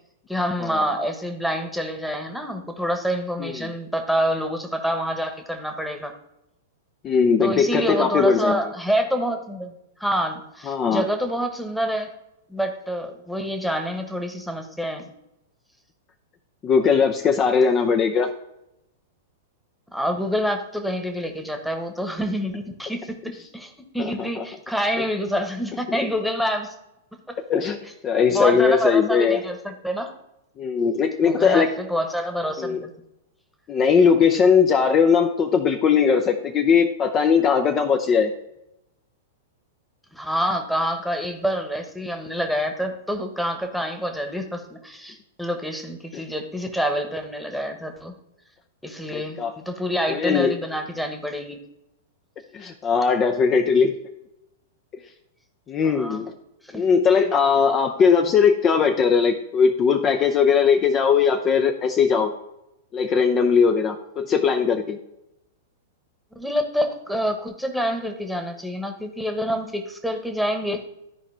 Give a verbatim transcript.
कि हम अ, ऐसे ब्लाइंड चले जाएँ, है ना? हमको थोड़ा-सा हम्म इन्फॉर्मेशन पता लोगों से पता वहाँ जाके करना पड़ेगा। हम्म, तो देख इसीलिए दिक्कतें वो काफी बढ़ थोड़ा-सा जाएंगी। है तो बहुत सुंदर। हाँ, हाँ। जगह तो बहुत सुंदर है, बट वो ये जाने में थोड़ी-सी समस्या है। गूगल मैप्स के सहारे जाना पड़ेगा। और गूगल मैप तो कहीं पे भी लेके जाता है, वो तो किसी किसी खाई में भी घुसा सकता है गूगल मैप्स। सही बहुत सही ज्यादा में सही भरोसा भी में। नहीं कर सकते ना। गूगल मैप पे लाइक बहुत ज्यादा भरोसा नहीं कर सकते। नई लोकेशन जा रहे हो ना तो तो बिल्कुल नहीं कर सकते, क्योंकि पता नहीं कहाँ का कहाँ पहुंच जाए। हाँ, कहाँ का एक बार ऐसे ही हमने लगाया था तो कहाँ का कहाँ ही पहुंचा दिया उसने। लोकेशन किसी जगह किसी ट्रैवल पे हमने लगाया था तो इसलिए लाइक ये तो पूरी काफी ये आइटिनरी बना के जानी पड़ेगी। हाँ डेफिनेटली। हम्म हाँ। हम्म, तो लाइक आपके हिसाब से लाइक क्या बेटर है, लाइक कोई टूर पैकेज वगैरह लेके जाओ या फिर ऐसे ही जाओ, लाइक रेंडमली वगैरह खुद से प्लान करके। मुझे लगता है अ, खुद से प्लान करके जाना चाहिए ना, क्योंकि अगर हम फिक्स करके जाएंगे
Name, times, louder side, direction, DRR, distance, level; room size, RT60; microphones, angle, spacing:
voice 1, 0.3-6.1 7.4-9.7 10.0-12.1 12.5-15.1 19.9-26.7 27.3-27.4 28.3-30.1 31.2-32.9 40.1-48.1 48.8-51.6 53.6-53.7 55.8-56.3 56.6-56.8 66.3-70.8, equal, ahead, 4 dB, 1.3 m, -27 dB
voice 2, 3.4-3.7 7.0-8.6 10.7-11.0 16.6-18.3 24.0-24.4 25.0-25.1 27.5-29.4 30.6-31.7 32.6-32.8 33.7-38.3 46.1-46.2 49.1-49.5 50.1-50.5 52.5-53.9 55.7-56.3 56.7-62.3 62.9-65.0, left 6 dB, 30° left, 4 dB, 0.7 m, -19 dB
13.5 x 4.9 x 3.4 m, 0.85 s
figure-of-eight pair, 100°, 0 cm